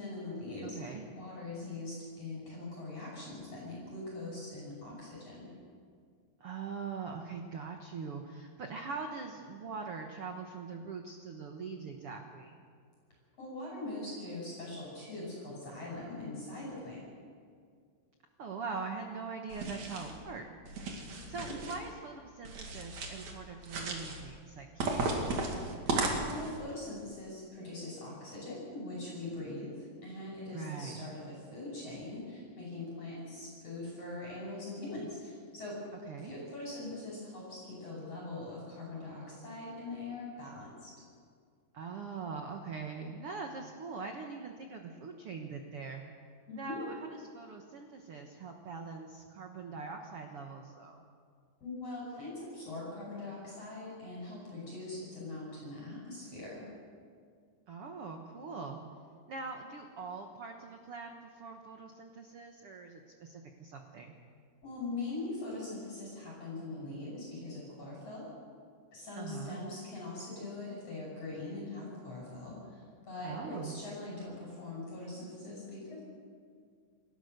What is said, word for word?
in leaves, Okay. water is used in chemical reactions that make glucose and oxygen. Oh, okay, got you. But how does water travel from the roots to the leaves exactly? Well, water moves through special tubes called xylem inside the plant. Oh, wow, I had no idea that's how it worked. So, why is photosynthesis important for living things? Like, curious. Well, photosynthesis produces oxygen, which we breathe, and it is the Right. start of the food chain, making plants food for animals and humans. So, Okay. pho- photosynthesis helps keep the level of carbon dioxide in the air balanced. Oh, okay. No, that's cool. I didn't even think of the food chain bit there. Now, how does photosynthesis help balance carbon dioxide levels, though? Well, plants absorb carbon dioxide and help reduce its amount in the atmosphere. Oh, cool. Now, do all parts of a plant perform photosynthesis, or is it specific to something? Well, mainly photosynthesis happens in the leaves because of chlorophyll. Some Uh-huh. stems can also do it if they are green and have chlorophyll, but roots Oh. generally don't perform photosynthesis because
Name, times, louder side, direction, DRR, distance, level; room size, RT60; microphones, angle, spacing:
voice 1, 0.0-5.5 13.4-17.0 21.3-21.6 26.2-35.8 36.2-40.9 46.5-46.8 51.6-56.6 64.6-68.3 68.9-76.0, left 2 dB, 40° left, -5 dB, 6.6 m, -42 dB
voice 2, 0.6-1.0 6.4-12.6 18.4-20.5 21.3-25.4 30.5-31.0 36.1-36.3 41.7-46.0 46.5-51.0 57.7-58.8 59.3-64.1 69.1-69.6 73.2-73.7, right 4 dB, 80° right, 3 dB, 1.2 m, -42 dB
sound 1, 19.5-20.2 20.7-21.8 22.4-23.3 23.6-24.2 24.8-26.6, right 3 dB, 50° right, 3.2 m, -35 dB
29.0 x 13.5 x 6.7 m, 2.1 s
omnidirectional pair, 4.5 m